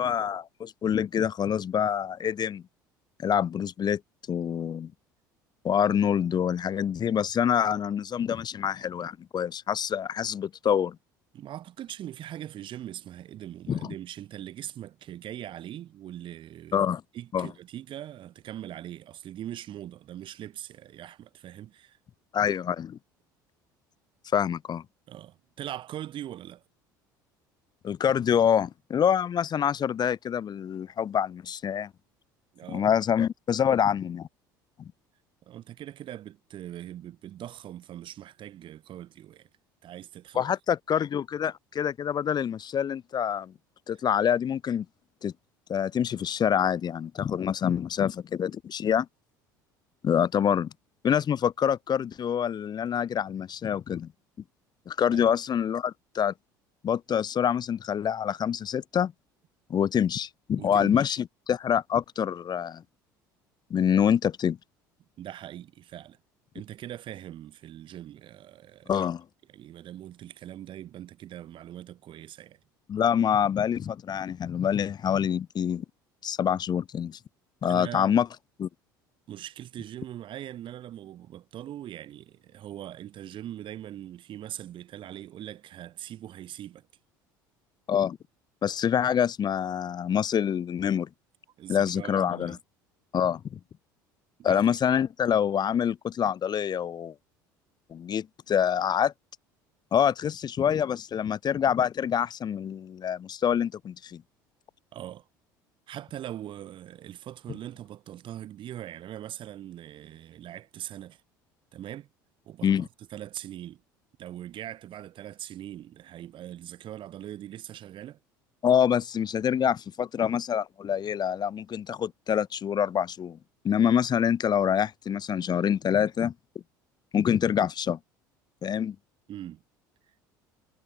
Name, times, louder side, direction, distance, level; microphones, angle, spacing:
voice 1, 0.0-2.6 3.2-4.0 4.3-4.9 5.6-11.0 13.7-13.8 16.7-17.0 17.3-17.5 22.3-23.0 24.3-24.8 27.8-31.9 32.7-34.3 34.8-34.9 40.3-43.5 43.9-44.8 45.2-45.3 45.7-49.1 50.0-50.7 51.0-54.1 54.9-56.3 56.8-59.1 59.7-62.8 63.7-64.6 68.9-69.2 72.9-75.8 76.2-77.2 77.6-78.3 78.6-78.7 87.9-88.2 88.6-91.1 91.7-92.6 93.1-93.6 94.4-97.1 97.9-99.1 99.9-104.2 112.6-112.9 118.6-123.4 123.6-126.3 127.1-128.0 128.6-128.9, left 8 dB, 40° left, 3.0 m, -26 dB
voice 2, 11.3-16.9 17.1-22.0 25.1-26.6 32.5-32.9 35.5-39.5 39.8-40.5 55.1-55.3 60.6-61.1 65.2-66.2 66.5-69.1 69.5-72.6 77.6-78.2 79.3-86.9 91.6-92.6 94.4-94.8 104.9-105.3 105.9-111.2 111.7-112.1 112.5-113.8 114.2-118.2 129.3-129.6, right 12 dB, 50° right, 5.7 m, -41 dB
hypercardioid pair, 70°, 11 cm